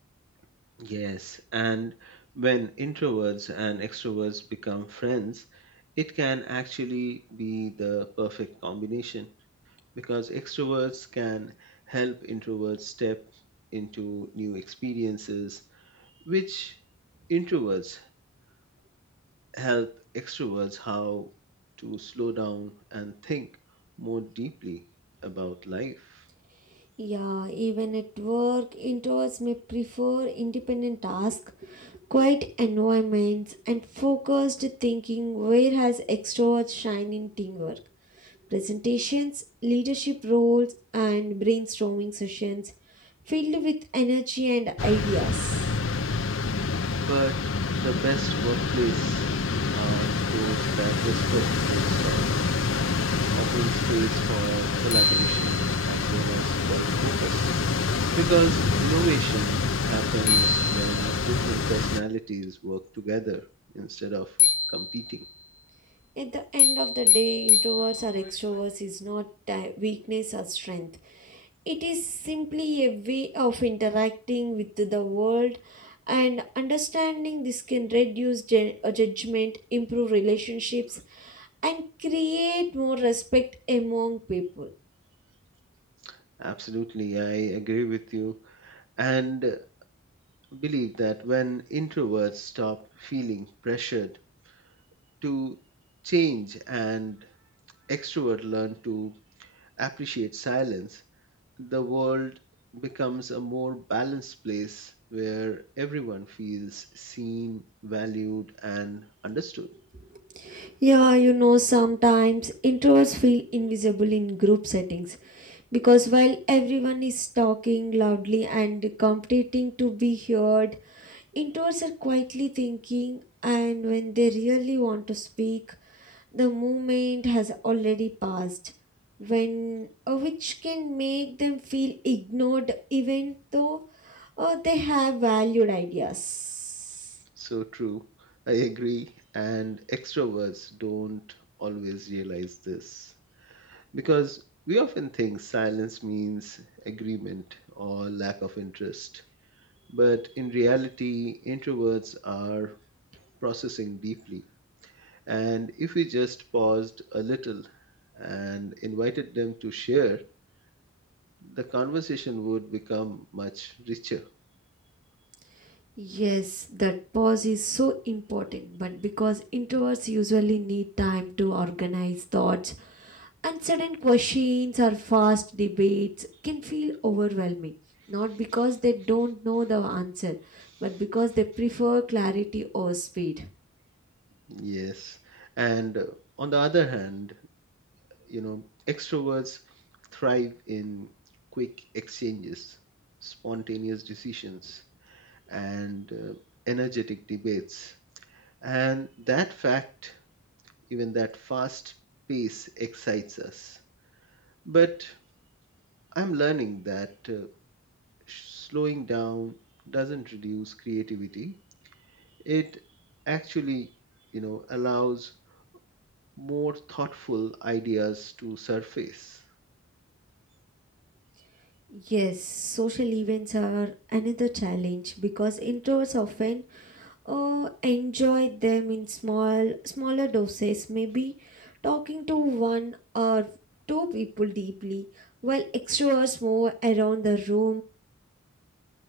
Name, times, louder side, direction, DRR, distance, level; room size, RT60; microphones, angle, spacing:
voice 1, 0.8-9.3 10.0-13.2 13.7-15.6 15.9-16.7 17.3-18.1 19.5-19.9 20.1-21.2 21.8-23.5 24.0-24.8 25.2-26.2 46.3-46.5 47.0-47.4 47.7-49.3 49.7-52.6 52.9-63.4 63.7-64.4 64.7-65.2 86.0-89.6 90.5-94.1 95.2-95.6 96.0-97.3 97.9-99.1 99.4-101.0 101.6-102.3 102.7-109.7 137.4-138.0 138.5-141.2 141.6-143.1 143.4-144.4 144.7-149.2 149.9-152.8 153.4-154.4 154.8-157.7 158.1-160.2 161.4-164.2 184.5-187.3 188.3-189.6 190.1-191.1 191.5-191.7 191.9-192.8 193.2-194.8 195.1-196.4 196.7-197.9 198.3-200.2 200.9-201.9 202.3-203.8 204.7-205.2 206.1-207.5 208.3-209.5 209.9-211.5 212.5-212.7 213.3-213.9 214.3-215.3 216.4-219.4, right 3 dB, 75° right, 10 dB, 0.9 m, -30 dB
voice 2, 27.0-37.7 38.2-39.3 39.6-40.7 40.9-42.6 43.3-45.6 66.2-70.9 71.2-84.7 110.3-125.6 126.0-128.5 129.2-133.8 134.0-136.7 166.0-177.7 178.1-183.5 221.9-233.5 233.9-235.0 235.4-237.8, right 1 dB, 40° right, 7 dB, 1.7 m, -26 dB
sound 1, 44.8-62.0, left 4 dB, 75° left, 0.8 m, -26 dB
sound 2, 54.4-54.5 54.9-56.0 59.9-60.0 60.3-61.3 64.4-65.3 66.6-68.3, left 7 dB, 40° left, 1.5 m, -24 dB
13.0 x 7.9 x 5.0 m, 0.33 s
head